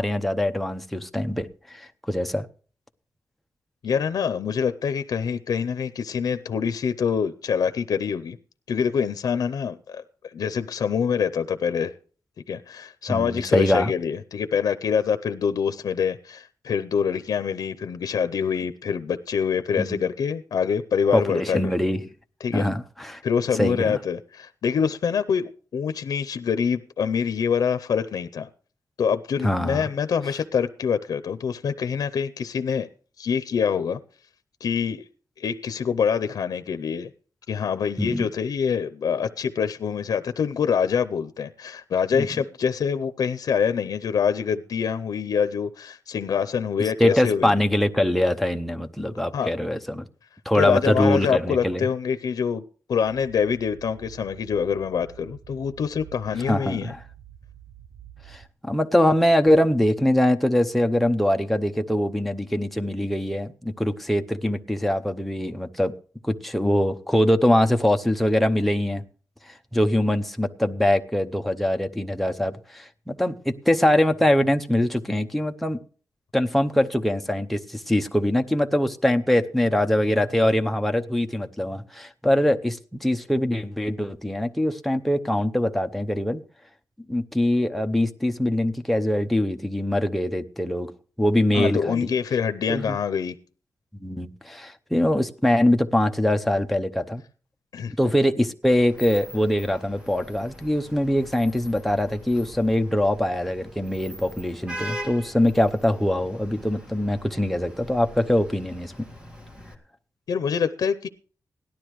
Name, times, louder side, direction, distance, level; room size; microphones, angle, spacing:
voice 1, 0.0-2.5 13.1-13.9 19.8-20.0 21.1-22.0 22.5-23.2 23.6-24.0 29.4-29.9 38.0-38.3 42.1-42.3 47.0-50.0 50.5-51.8 56.5-57.0 58.3-65.9 66.2-69.0 69.7-75.8 76.3-86.4 87.1-90.9 91.2-92.1 92.7-93.0 94.0-97.2 98.0-108.9, left 1 dB, ahead, 0.7 m, -23 dB
voice 2, 3.8-8.4 8.7-10.0 10.3-11.9 12.5-21.7 22.4-22.7 23.2-28.5 29.0-32.9 33.2-34.0 34.6-35.1 35.4-37.1 37.5-47.5 49.3-49.5 50.5-52.6 52.9-56.9 91.5-93.4 97.7-97.9 110.3-111.1, left 7 dB, 80° left, 0.6 m, -25 dB
crg bassloop, 53.0-58.5, right 10 dB, 40° right, 0.9 m, -47 dB
Vehicle horn car horn honking / Traffic noise roadway noise, 98.6-109.7, equal, 15° right, 1.7 m, -42 dB
17.5 x 12.0 x 3.1 m
wide cardioid pair, 170°, 6 cm